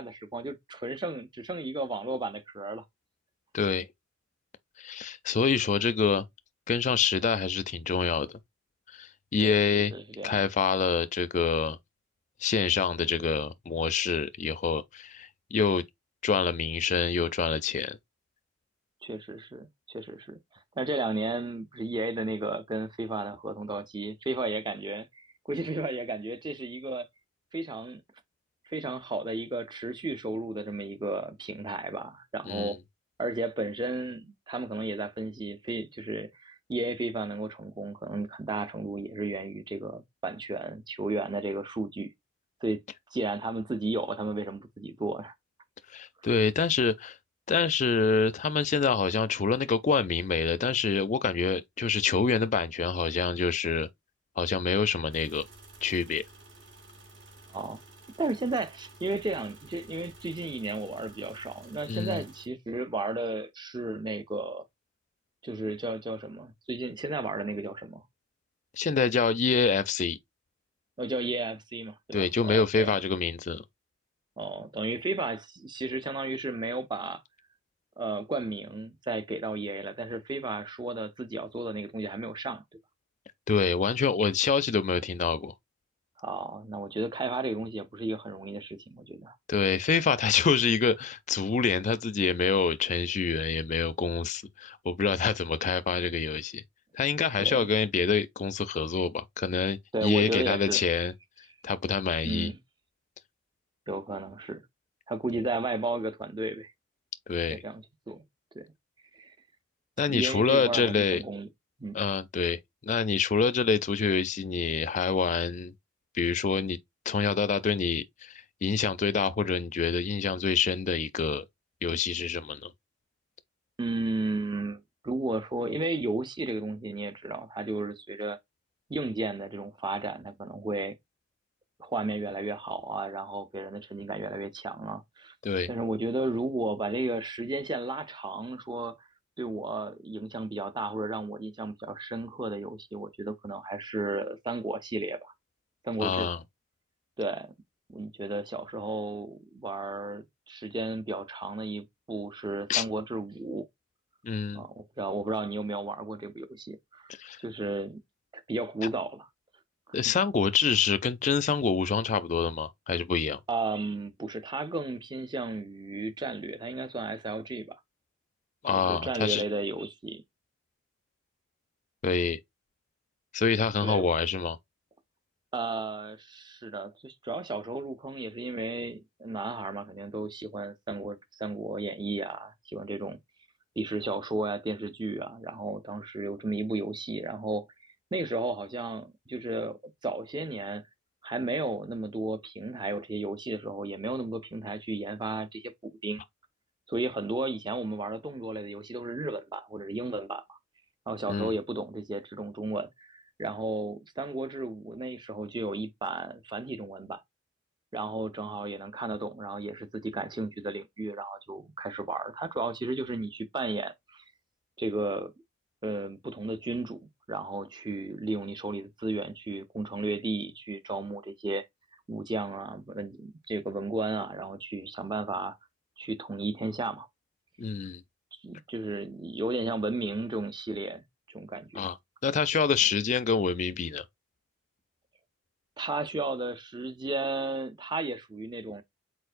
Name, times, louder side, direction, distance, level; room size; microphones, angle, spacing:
voice 1, 0.0-2.9 9.4-9.6 9.9-10.4 19.0-20.4 20.8-27.0 27.5-28.0 28.7-32.8 33.2-42.1 42.6-42.8 43.1-45.3 46.2-46.3 57.5-57.8 58.2-64.6 65.4-68.0 71.0-72.9 74.4-77.2 78.0-82.6 86.2-89.4 97.4-97.7 99.9-100.8 102.2-102.6 103.9-104.6 105.1-106.7 107.5-108.2 108.5-108.6 109.1-109.3 110.1-111.5 111.8-112.0 123.8-128.4 128.9-130.9 131.8-135.3 135.7-139.1 139.4-145.3 145.8-146.3 147.2-147.5 147.9-153.7 154.5-157.1 157.4-158.0 158.3-159.3 159.9-160.0 163.5-167.8 168.7-170.2 173.8-174.1 175.5-183.2 183.8-187.7 188.1-189.8 190.0-190.8 191.2-196.2 196.9-200.6 201.1-207.2 207.9-214.2 214.8-215.3 215.8-221.7 222.1-225.6 226.0-227.1 228.4-231.9 235.8-238.8, right 2 dB, 20° right, 0.5 m, -34 dB
voice 2, 3.5-3.9 4.8-6.2 6.7-8.3 8.9-9.9 10.2-11.8 12.4-15.8 16.2-18.0 32.5-32.7 45.9-47.2 47.5-53.9 54.4-55.4 55.8-56.2 61.9-62.2 68.8-70.2 72.1-73.6 83.5-85.5 89.5-96.6 96.9-101.1 101.6-102.5 107.3-107.6 110.0-111.2 111.9-115.7 116.1-116.8 117.1-121.4 121.8-122.7 135.4-135.7 146.0-146.4 152.7-152.8 154.2-154.6 157.2-157.4 159.9-163.4 168.6-169.4 172.0-172.4 173.3-174.6 201.3-201.5 227.6-228.0 231.7-232.0 232.2-234.0, left 5 dB, 35° left, 0.4 m, -26 dB
sound 1, 55.1-62.5, right 2 dB, 70° right, 2.3 m, -53 dB
4.5 x 4.3 x 2.5 m
head